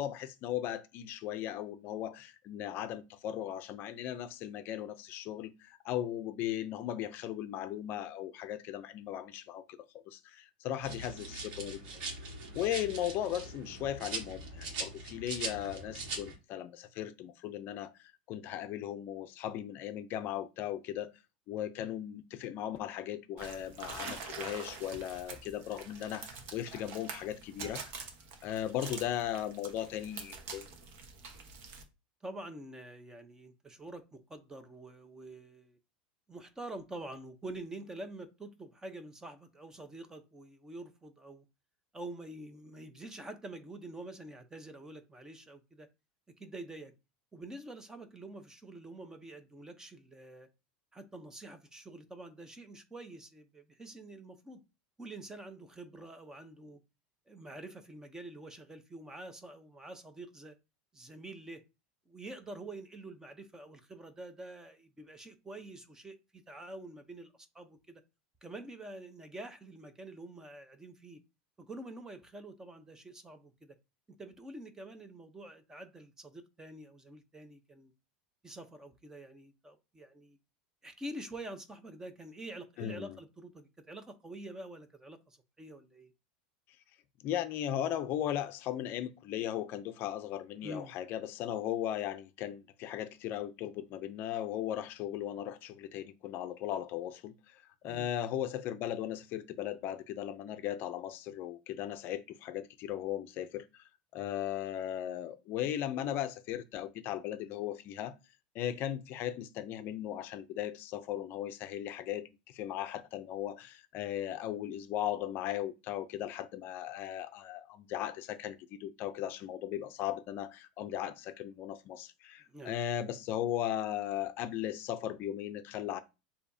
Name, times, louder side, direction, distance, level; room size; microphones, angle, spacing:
voice 1, 0.0-9.6 10.1-11.9 12.5-21.1 21.5-27.9 28.4-30.7 82.8-83.2 87.2-103.8 104.1-108.2 108.5-126.0, left 11 dB, 50° left, 0.5 m, -37 dB
sound 1, 10.8-16.4, right 3 dB, 75° right, 1.5 m, -41 dB
sound 2, 23.4-31.8, right 4 dB, 55° right, 1.1 m, -45 dB
voice 2, 32.2-35.8 36.3-41.4 41.9-45.9 46.4-46.9 47.3-50.5 50.9-54.6 55.0-56.8 57.3-60.6 60.9-61.6 62.1-68.0 68.4-71.2 71.6-73.8 74.2-77.9 78.4-80.4 80.8-86.1 90.6-90.9 97.8-98.1 122.5-122.8, right 2 dB, 10° right, 0.7 m, -47 dB
6.5 x 2.7 x 2.7 m
supercardioid pair, 125°, 5 cm